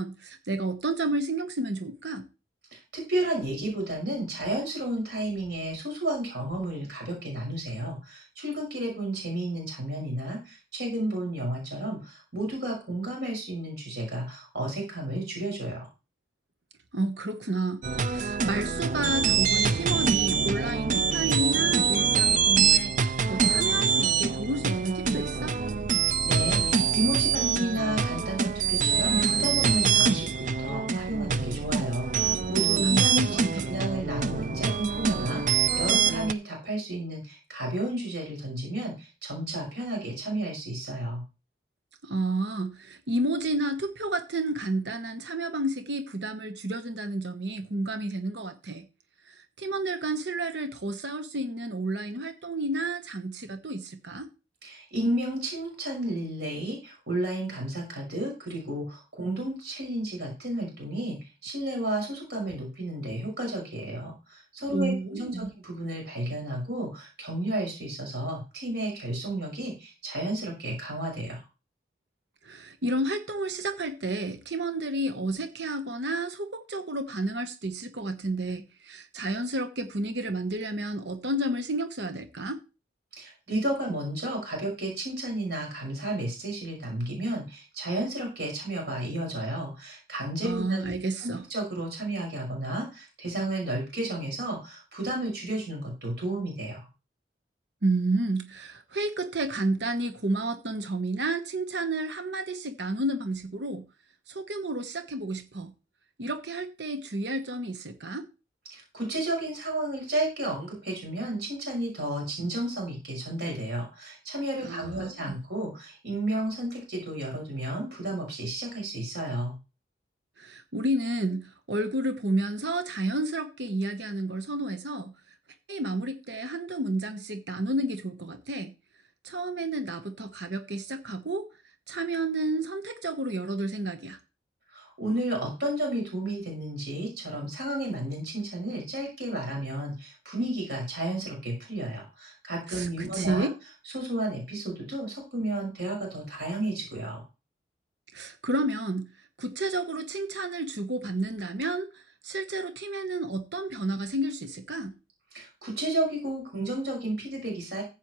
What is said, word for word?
내가 어떤 점을 신경 쓰면 좋을까? 특별한 얘기보다는 자연스러운 타이밍에 소소한 경험을 가볍게 나누세요. 출근길에 본 재미있는 장면이나 최근 본 영화처럼 모두가 공감할 수 있는 주제가 어색함을 줄여줘요. 어, 그렇구나. 말수가 적은 팀원이 온라인 티타임이나 일상 공유에 더 참여할 수 있게 도울 수 있는 팁도 있어? 네, 이모지 받기나 간단한 투표처럼 부담 없는 방식부터 활용하는 게 좋아요. 모두 한 마디씩 근황을 나누는 짧은 코너나 여러 사람이 답할 수 있는 가벼운 주제를 던지면 점차 편하게 참여할 수 있어요. 아, 이모지나 투표 같은 간단한 참여 방식이 부담을 줄여준다는 점이 공감이 되는 것 같아. 팀원들 간 신뢰를 더 쌓을 수 있는 온라인 활동이나 장치가 또 있을까? 익명 칭찬 릴레이, 온라인 감사 카드, 그리고 공동 챌린지 같은 활동이 신뢰와 소속감을 높이는 데 효과적이에요. 서로의 오. 긍정적인 부분을 발견하고 격려할 수 있어서 팀의 결속력이 자연스럽게 강화돼요. 이런 활동을 시작할 때 팀원들이 어색해하거나 소극적으로 반응할 수도 있을 것 같은데 자연스럽게 분위기를 만들려면 어떤 점을 신경 써야 될까? 리더가 먼저 가볍게 칭찬이나 감사 메시지를 남기면 자연스럽게 참여가 이어져요. 아, 강제보다는 알겠어. 선택적으로 참여하게 하거나 대상을 넓게 정해서 부담을 줄여주는 것도 도움이 돼요. 음, 회의 끝에 간단히 고마웠던 점이나 칭찬을 한마디씩 나누는 방식으로 소규모로 시작해보고 싶어. 이렇게 할 때 주의할 점이 있을까? 구체적인 상황을 짧게 언급해주면 칭찬이 더 진정성 있게 전달돼요. 참여를 강요하지 아, 않고 익명 선택지도 열어두면 부담 없이 시작할 수 있어요. 우리는 얼굴을 보면서 자연스럽게 이야기하는 걸 선호해서 회의 마무리 때 한두 문장씩 나누는 게 좋을 것 같아. 처음에는 나부터 가볍게 시작하고 참여는 선택적으로 열어둘 생각이야. 오늘 어떤 점이 도움이 됐는지처럼 상황에 맞는 칭찬을 짧게 말하면 분위기가 자연스럽게 풀려요. 가끔 유머나 그치? 소소한 에피소드도 섞으면 대화가 더 다양해지고요. 그러면 구체적으로 칭찬을 주고받는다면 실제로 팀에는 어떤 변화가 생길 수 있을까? 구체적이고 긍정적인 피드백이 쌓이면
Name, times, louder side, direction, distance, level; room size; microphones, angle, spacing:
voice 1, 0.0-2.3 16.9-17.8 18.1-22.9 23.2-25.6 32.8-33.7 42.0-48.9 49.3-54.3 64.7-65.5 72.4-82.6 90.4-91.4 97.8-103.8 104.3-105.7 106.2-108.3 114.6-115.4 120.4-125.1 125.7-128.7 129.2-131.5 131.9-134.2 142.7-143.6 148.1-149.1 149.4-154.9, right 2 dB, 85° right, 1.1 m, -31 dB
voice 2, 2.7-15.9 26.1-33.1 33.7-41.2 54.6-61.2 61.4-71.5 83.1-91.0 91.2-96.9 108.7-119.5 134.7-143.5 143.9-147.2 155.3-157.8, right 1 dB, 65° right, 6.0 m, -32 dB
sound 1, 17.8-36.3, right 6 dB, 45° right, 0.5 m, -25 dB
14.5 x 8.8 x 3.2 m
head